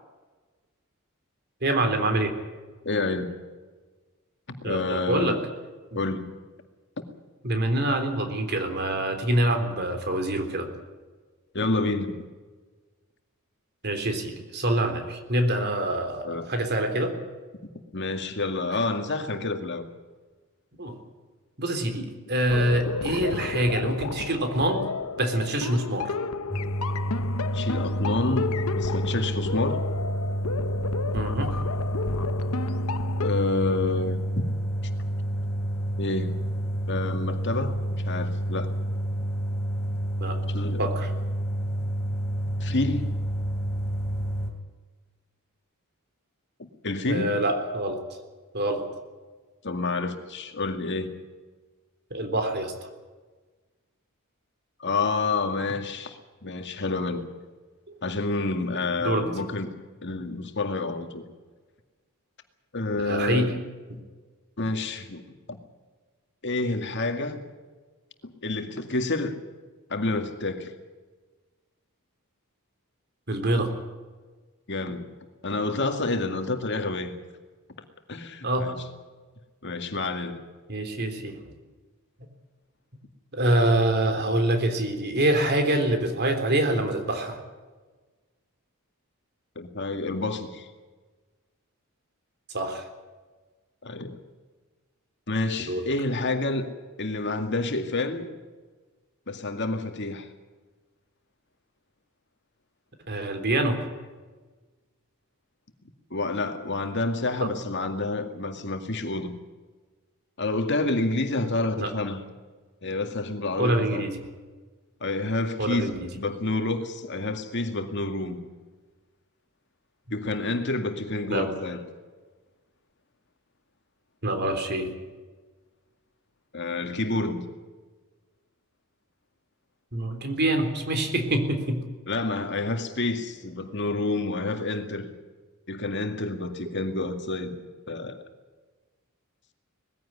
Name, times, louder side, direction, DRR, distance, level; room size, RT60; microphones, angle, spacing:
voice 1, 1.6-2.3 4.6-5.4 5.9-6.0 7.4-10.7 13.8-17.1 20.8-21.0 21.6-24.8 25.2-26.1 31.1-31.5 40.2-40.4 40.8-41.1 47.1-48.0 48.5-48.9 52.1-52.9 58.7-59.3 62.9-63.5 63.9-64.0 73.3-73.7 78.4-78.7 80.7-81.5 83.3-87.4 92.5-92.8 95.6-95.8 103.1-103.8 107.4-107.5 111.8-111.9 113.6-114.2 115.6-116.1 121.3-121.5 124.2-124.9 129.9-131.8, right 1 dB, 50° right, 6 dB, 3.6 m, -25 dB
voice 2, 2.8-3.3 4.6-5.4 5.9-6.3 11.5-12.1 16.2-16.4 17.9-19.9 23.1-23.2 27.5-29.8 33.2-34.5 36.0-36.3 36.9-37.8 38.1-38.7 40.5-40.9 42.6-43.1 46.6-47.3 49.6-51.1 54.8-57.3 58.0-59.7 60.0-61.2 62.7-63.5 64.6-65.2 66.4-67.4 68.2-69.4 69.9-70.7 74.7-75.1 75.4-77.1 78.1-78.8 79.6-80.4 89.6-90.7 93.8-94.2 95.3-96.7 97.0-98.3 99.3-100.3 106.1-109.3 110.4-112.2 112.8-114.0 115.0-118.4 120.1-121.8 126.5-127.4 132.1-135.1 135.7-137.5 137.9-138.2, left 2 dB, 50° left, 6 dB, 2.1 m, -28 dB
sound 1, 22.5-33.3, left 4 dB, 75° left, 0.8 m, -32 dB
sound 2, 26.5-44.5, right 1 dB, 10° left, 3.1 m, -29 dB
20.5 x 15.5 x 9.8 m, 1.3 s
head